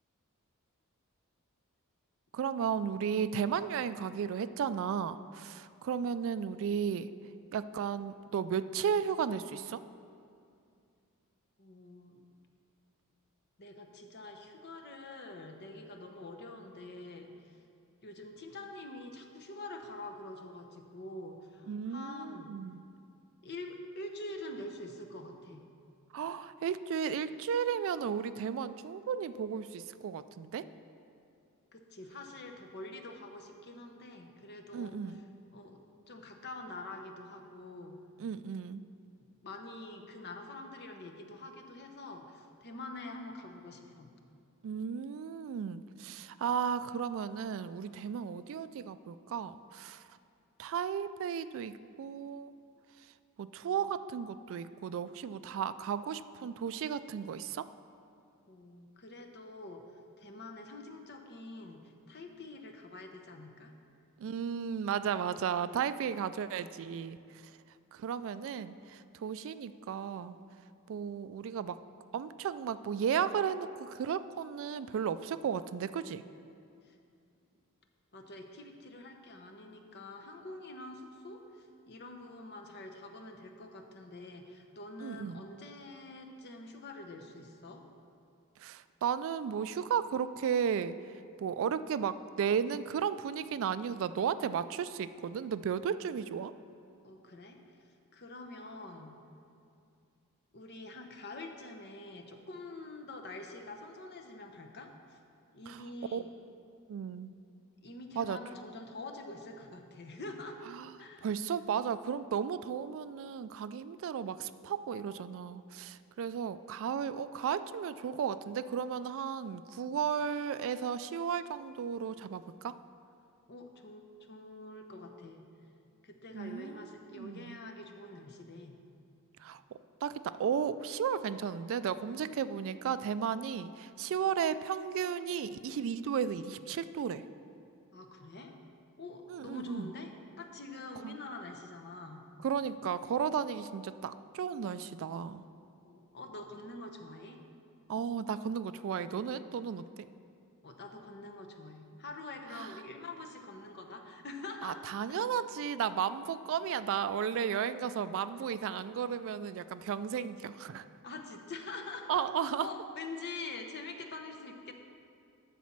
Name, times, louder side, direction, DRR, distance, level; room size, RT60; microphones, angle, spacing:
voice 1, 2.3-7.1 7.5-9.8 21.7-22.8 26.1-30.6 34.7-35.2 38.2-38.8 44.6-50.0 50.6-52.5 53.4-57.6 64.2-67.2 67.9-70.4 70.9-71.8 72.1-76.2 85.0-85.4 88.6-90.9 91.4-96.5 105.7-105.8 106.1-106.2 106.9-107.3 108.2-108.4 110.7-110.9 111.2-122.7 126.3-127.6 129.4-129.6 130.0-137.2 139.3-139.9 141.0-141.2 142.4-145.4 147.9-150.1 152.5-152.8 154.6-160.9 162.1-162.7, right 7 dB, 60° right, 13 dB, 0.3 m, -34 dB
voice 2, 11.6-12.2 13.6-17.3 18.0-22.5 23.4-25.6 31.7-35.2 35.5-35.8 36.1-38.0 39.4-44.1 58.5-59.8 60.2-63.7 76.8-76.9 78.1-87.8 97.0-97.6 98.1-99.1 100.5-105.2 105.5-106.3 107.8-110.7 111.0-111.3 123.5-125.4 126.0-128.8 137.9-138.5 139.0-140.1 140.4-142.2 145.8-147.4 150.6-154.8 161.0-162.2 162.6-164.7, left 2 dB, 50° left, 4 dB, 0.8 m, -46 dB
11.5 x 4.2 x 7.2 m, 2.5 s
head